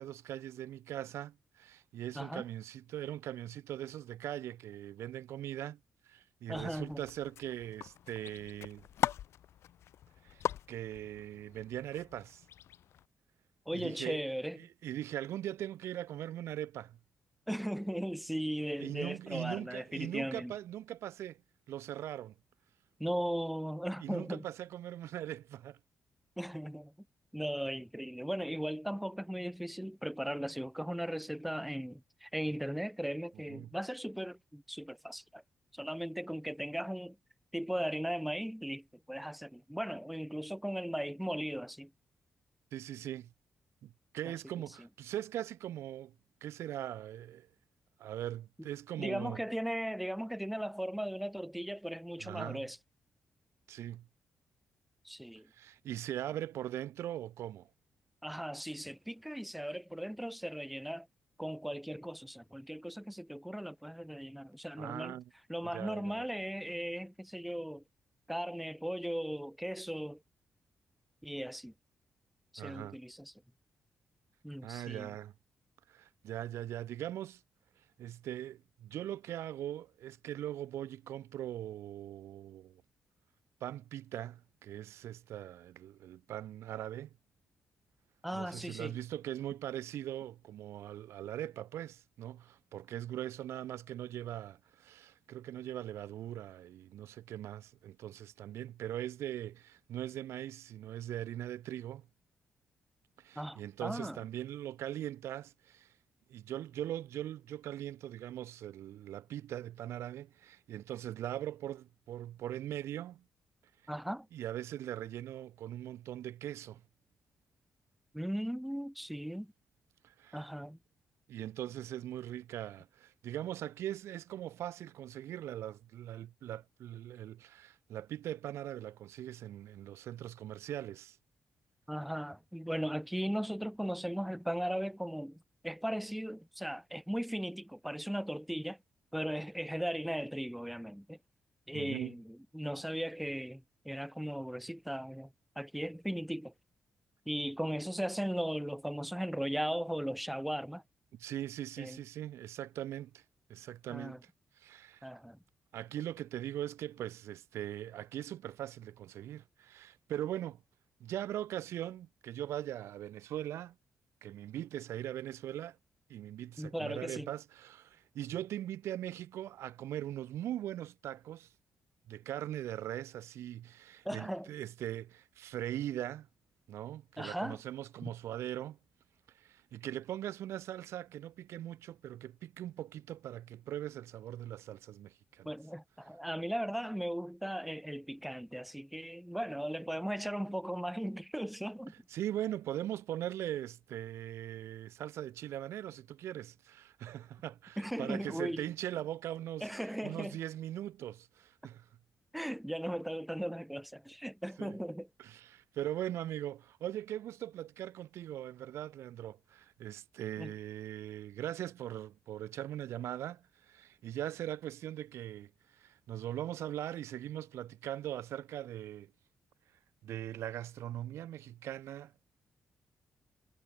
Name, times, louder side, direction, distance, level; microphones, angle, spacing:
voice 1, 0.0-5.8 6.1-8.8 10.2-10.4 10.7-12.4 13.7-14.2 14.6-17.0 18.8-21.4 21.7-22.3 24.0-25.8 33.5-33.7 42.7-43.3 43.8-46.1 46.4-47.5 48.0-49.4 52.2-52.7 53.7-54.1 55.5-57.7 64.8-65.3 65.7-66.3 72.6-73.0 74.6-75.3 75.9-77.4 78.0-82.8 83.6-87.1 88.3-102.1 103.2-105.9 106.3-113.2 114.3-116.8 120.0-120.5 121.3-131.2 141.7-142.1 151.1-153.2 153.5-154.2 154.6-155.1 155.7-160.6 161.0-163.8 164.2-165.8 166.1-171.5 172.1-176.3 176.7-178.8 179.3-185.5 192.1-199.7 200.0-201.9 204.6-204.7 205.2-219.1 220.0-222.3, right 12 dB, 85° right, 0.5 m, -41 dB
sound 1, 6.5-13.0, left 11 dB, 80° left, 0.6 m, -41 dB
voice 2, 6.5-7.0 13.7-14.6 17.5-20.5 23.0-24.5 26.4-26.9 27.3-35.4 35.7-37.2 37.5-41.9 44.8-44.9 48.6-48.7 49.0-52.8 55.0-55.5 58.2-61.1 61.4-65.2 65.5-67.8 68.3-70.2 71.2-71.7 72.5-73.3 74.4-75.2 88.2-89.0 103.4-104.2 113.9-114.3 118.1-119.5 120.3-120.8 131.9-138.8 139.1-141.2 141.7-146.5 147.3-150.8 151.8-152.0 153.9-154.2 155.0-155.4 166.6-167.3 174.0-174.5 177.2-177.6 178.0-178.1 185.5-191.9 197.8-198.6 199.6-200.4 202.3-205.1 210.4-210.5, equal, ahead, 0.4 m, -37 dB
cardioid pair, 110°, 4 cm